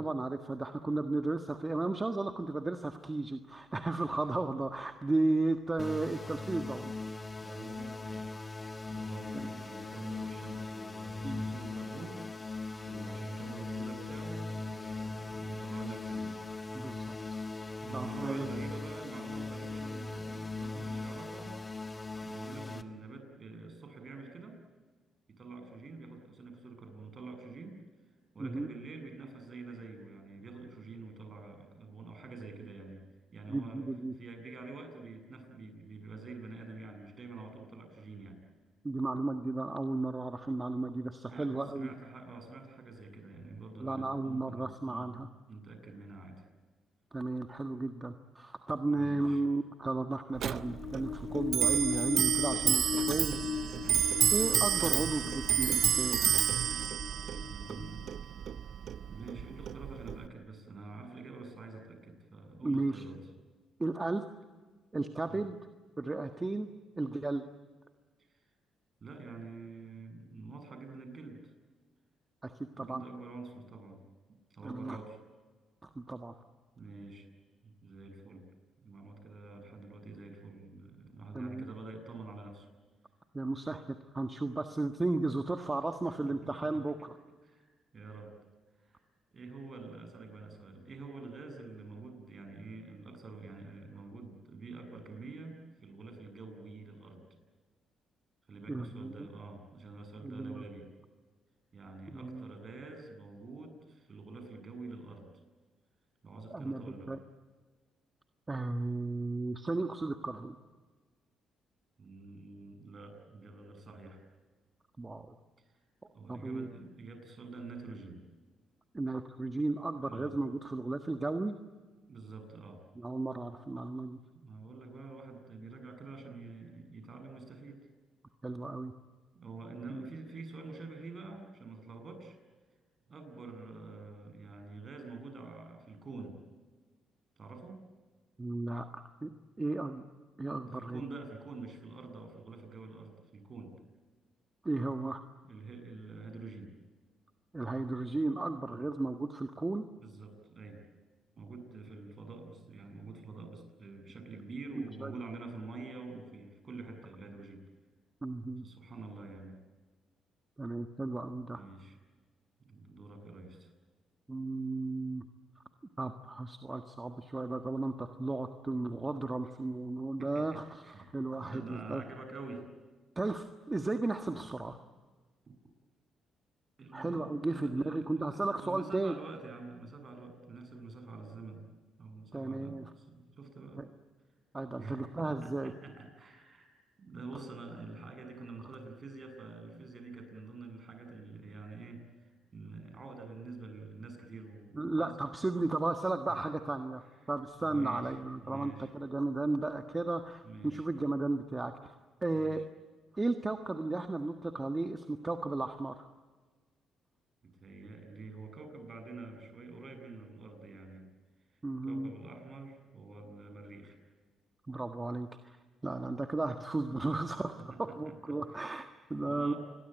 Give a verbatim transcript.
طبعا عارفها، ده احنا كنا بندرسها في، انا مش عاوز اقول لك كنت بدرسها في كيجي في الحضانه دي، الت- التمثيل الضوئي. بالظبط. ده النبات الصبح بيعمل كده، بيطلع اكسجين، بياخد ثاني اكسيد الكربون ويطلع اكسجين، ولكن مهم. بالليل بيتنفس زينا زيه، يعني بياخد اكسجين ويطلع كربون او حاجه زي كده يعني. يعني دي هو جديده دي، في بيجي عليه وقت بيتنف بي- بيبقى زي البني ادم، يعني مش دايما على طول بيطلع اكسجين يعني. دي معلومه جديده، اول مره اعرف المعلومه دي، بس سمعت حلوه قوي. سمعت حاجه اه سمعت حاجه زي كده يعني، برضه لا انا اول مره ممكن اسمع عنها. نتاكد منها عادي. تمام، حلو جدا. طب ماشي. ن- طالما احنا بقى بنتكلم في كله علمي علمي كده عشان السؤال، ايه اكبر عضو في جسم الانسان؟ ماشي، قول الاختيارات عشان اتاكد، بس انا عارف الاجابه بس عايز اتاكد، فقول ماشي. الاختيارات. القلب، الكبد، اه الرئتين، الجلد. لا يعني واضحه جدا، الجلد. اكيد الجلد طبعا. اكبر عنصر طبعا، او اكبر تمام. عضو. اكيد طبعا. ماشي، زي الفل. المعلومات كده لحد دلوقتي زي الفل، الواحد يعني تمام. كده بدأ يطمن على نفسه. يا مسهل، هنشوف بس تنجز وترفع راسنا في الامتحان بكره. يا رب. ايه هو ال- اسالك بقى أنا سؤال، ايه هو الغاز اللي موجود يعني ايه الاكثر يعني موجود بيه اكبر كميه في الغلاف الجوي للارض؟ خلي بالك من السؤال ده، الغاز اه عشان ده السؤال ده اللي هو لولبي. يعني اكتر غاز موجود في الغلاف الجوي للارض، لو عايز انا اختيارات اقول لك بت... أهو. آه... ثاني اكسيد الكربون. مم، لا، اجابه غير صحيحه. واو. هو طب الاجابه إيه؟ اجابه السؤال ده النيتروجين. النيتروجين اكبر غاز اه موجود في الغلاف الجوي. بالظبط اه. أنا اول مره اعرف المعلومه دي. ما بقول لك بقى، الواحد بيراجع كده عشان ي- يتعلم ويستفيد. حلوه قوي. هو ان في في سؤال مشابه ليه بقى عشان ما تتلخبطش. اكبر آه، يعني غاز موجود ع- في الكون، تعرفه؟ لا. ايه أج... ايه ده في اكبر غاز؟ الكون بقى، في الكون مش في الارض او في الغلاف الجوي للارض، في الكون. ايه هو؟ اله- الهيدروجين. الهيدروجين اكبر غاز موجود في الكون. بالظبط ايوه، موجود في الفضاء، بس يعني موجود في الفضاء بس بشكل كبير، وموجود بشكل. عندنا في المية وفي في كل حتة الهيدروجين. مهم. سبحان الله يعني. تمام، حلو قوي ده. ماشي، دورك يا ريس. مم. طب سؤال صعب شويه بقى طالما انت طلعت مغادرا في الموضوع ده، لا الواحد ده يسأل. عجبك قوي. كيف ازاي بنحسب السرعه؟ حلو قوي، جه في دماغي كنت هسألك سؤال المسافة على تاني. الوقت يا عم، المسافة على الوقت، بنحسب المسافة على الزمن، أو المسافة على، تمام. شفت بقى. ايه ده، انت جبتها ازاي؟ ده بص، أنا الحاجة دي كنا بناخدها في الفيزياء، فالفيزياء دي كانت من ضمن الحاجات اللي يعني إيه، عقدة بالنسبة للناس كتير لا وعايز. طب سيبني، طب هسألك بقى حاجة تانية. طب استنى ماشي عليا طالما انت ماشي كده جمدان بقى كده. نشوف ماشي. الجمدان بتاعك. اه. ماشي، ايه الكوكب اللي احنا بنطلق عليه اسم الكوكب الأحمر؟ متهيألي هو كوكب بعدنا بشوية قريب من الأرض يعني. كوكب مهم. الأحمر هو المريخ. برافو عليك. لا لا، انت كده هتفوز بنقطة بكرة. لا. هو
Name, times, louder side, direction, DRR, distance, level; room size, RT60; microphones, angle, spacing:
voice 1, 0.0-6.9 9.3-9.5 11.2-11.6 16.7-17.2 17.9-18.5 28.4-28.7 33.5-34.1 38.8-41.9 43.8-45.3 47.1-53.5 54.3-56.2 62.6-63.0 63.8-64.2 64.9-65.6 66.0-66.7 67.0-67.4 72.4-73.0 74.6-75.0 75.8-76.4 81.3-81.7 83.3-83.8 84.1-87.1 98.7-99.3 100.2-100.6 102.1-102.5 106.5-107.2 108.5-110.5 115.0-115.3 116.3-116.7 118.9-121.5 123.0-124.2 128.4-128.9 129.9-130.1 138.4-139.3 139.6-140.1 140.4-141.0 144.6-145.2 147.5-149.9 154.8-155.1 158.2-158.6 160.6-161.6 164.3-165.2 166.0-170.8 171.1-172.0 173.1-174.8 176.9-179.1 182.3-182.8 183.8-183.9 184.5-185.7 194.7-201.9 202.2-202.7 203.1-206.1 211.6-212.1 214.7-219.5, right 2 dB, 20° right, 6 dB, 1.6 m, -34 dB
sound 1, 5.8-22.8, left 3 dB, 25° left, 1.7 m, -40 dB
voice 2, 7.4-8.2 8.9-12.2 12.8-16.4 17.8-21.6 22.2-24.6 25.3-27.8 28.3-33.0 33.3-33.9 34.1-38.4 41.2-45.2 45.5-46.4 49.0-49.4 53.8-54.1 57.1-58.7 59.1-63.3 65.3-65.4 68.2-68.5 69.0-71.5 72.7-74.0 74.3-75.2 76.8-77.3 77.6-78.5 78.8-82.7 86.1-87.1 87.4-88.3 88.7-89.0 89.3-97.3 98.5-100.9 101.7-105.3 106.2-107.1 112.0-114.2 115.6-115.8 116.1-118.2 120.0-120.3 122.1-122.8 124.3-127.8 129.3-132.4 133.1-136.4 137.4-137.8 140.6-143.8 145.5-146.7 148.7-148.8 149.9-150.8 151.4-157.6 158.6-159.6 161.5-162.0 162.7-163.7 170.2-171.1 171.4-172.7 175.5-175.6 176.8-181.7 182.0-183.9 184.8-195.4 196.3-196.4 197.0-197.3 197.6-198.9 200.4-200.8 202.3-202.5 207.4-211.1 211.4-214.0 217.1-218.8 219.2-219.6, right 3 dB, 45° right, 6 dB, 7.9 m, -47 dB
Clock, 50.4-60.3, right 9 dB, 65° right, 0.8 m, -30 dB
sound 2, 50.6-58.1, left 8 dB, 65° left, 1.5 m, -39 dB
28.5 x 22.0 x 9.2 m, 1.4 s
cardioid pair, 90°, 0 cm